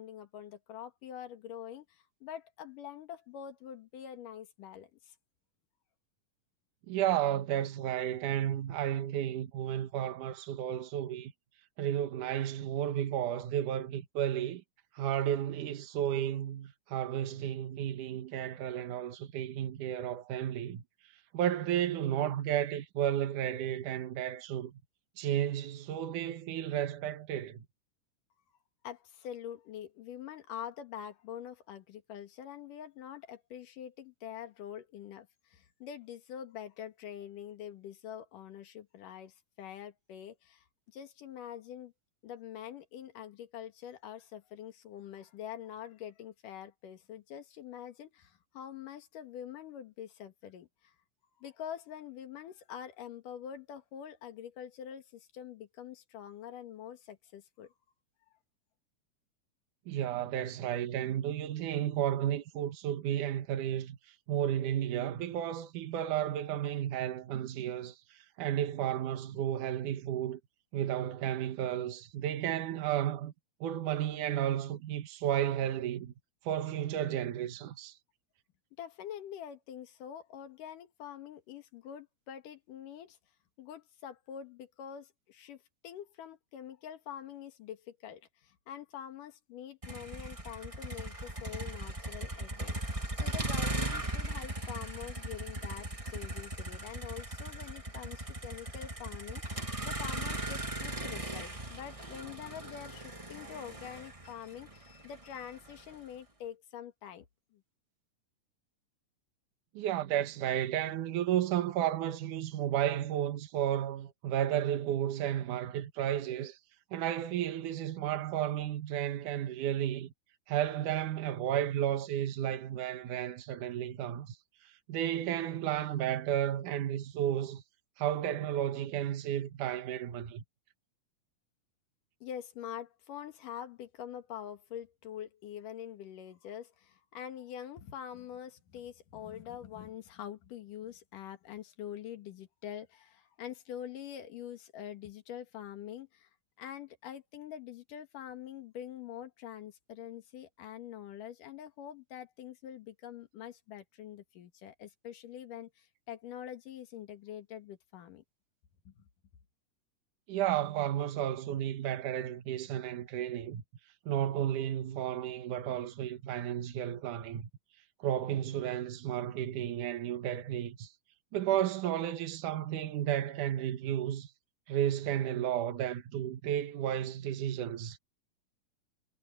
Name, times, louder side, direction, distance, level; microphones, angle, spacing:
voice 1, 0.0-5.1 28.8-40.7 40.9-41.9 42.2-50.9 51.4-57.7 78.8-83.2 83.6-107.2 107.5-107.6 132.2-146.3 146.6-158.2 158.9-159.0, left 10 dB, 80° left, 3.2 m, -45 dB
voice 2, 6.9-11.3 11.8-14.6 14.9-20.8 21.3-24.7 25.2-27.6 59.9-64.0 64.3-68.0 68.4-70.4 70.7-73.3 73.6-76.1 76.5-77.9 109.7-116.6 116.9-120.1 120.5-124.4 124.6-127.6 128.0-130.4 160.3-163.6 164.1-167.5 168.0-170.9 171.3-174.3 174.7-178.0, right 11 dB, 75° right, 2.8 m, -32 dB
Motor vehicle (road), 89.8-105.9, right 1 dB, 15° right, 1.5 m, -38 dB
omnidirectional pair, 3.7 m